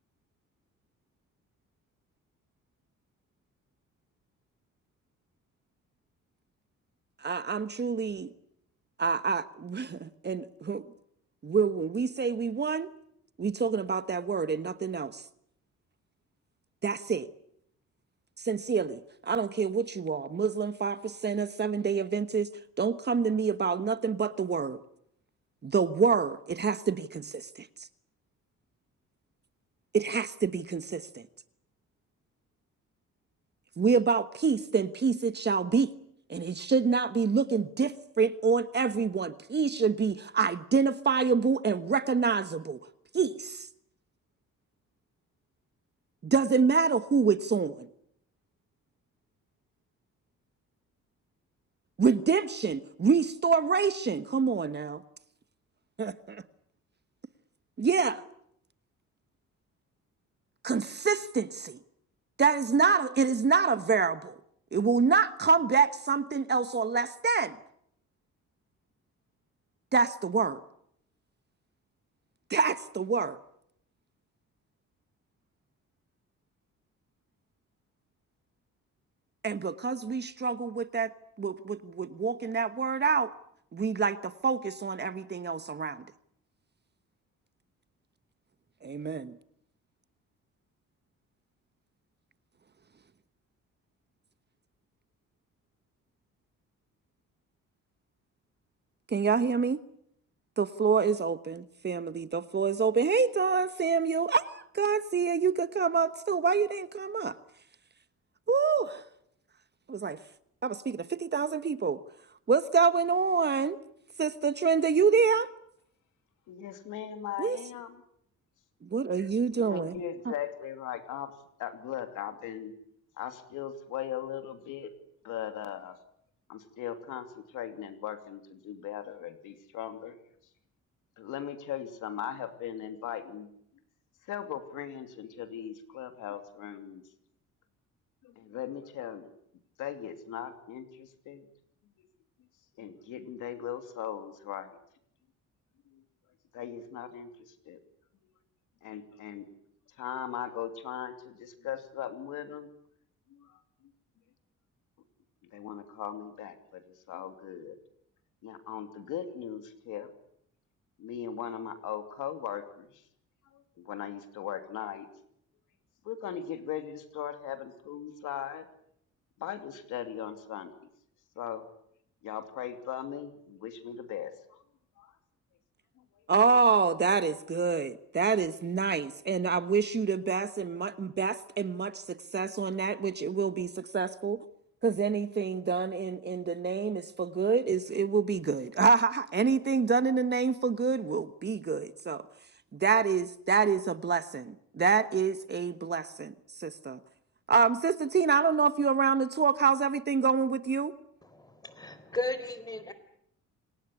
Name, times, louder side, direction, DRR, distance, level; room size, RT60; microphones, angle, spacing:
voice 1, 7.2-8.3 9.0-10.8 11.4-12.9 13.4-15.2 16.8-17.3 18.4-19.0 19.3-22.5 22.8-24.8 25.6-27.7 29.9-31.3 33.8-35.9 36.3-42.8 43.1-43.7 46.2-47.9 52.0-55.0 56.0-56.4 57.8-58.2 60.6-61.8 62.4-64.3 64.7-67.6 69.9-70.6 72.5-73.4 79.4-81.1 81.4-83.3 83.7-86.0 88.8-89.3 99.1-99.8 100.6-107.4 108.5-109.0 109.9-110.2 110.6-112.0 112.5-113.8 114.2-115.5 117.4-117.6 118.8-119.9 176.3-184.4 184.8-192.2 192.7-196.3 196.6-197.0 197.5-200.9, right 5 dB, 35° right, 14 dB, 1.2 m, -27 dB
voice 2, 116.5-118.0 119.6-121.3 121.6-122.7 123.2-124.9 125.2-126.0 126.5-130.2 131.2-133.5 134.3-137.0 138.2-139.3 139.8-141.4 142.0-142.1 142.8-144.7 145.9-146.0 146.5-147.8 148.8-149.4 150.0-152.7 153.3-153.6 155.5-157.8 158.4-160.1 161.0-163.0 163.5-165.1 166.0-168.7 169.4-170.9 171.4-171.7 172.2-174.6 175.0-175.1, left 10 dB, 90° left, 9 dB, 2.9 m, -38 dB
voice 3, 201.3-202.9, left 2 dB, 15° left, 13 dB, 4.3 m, -35 dB
28.5 x 18.5 x 9.9 m, 0.72 s
cardioid pair, 90°, 30 cm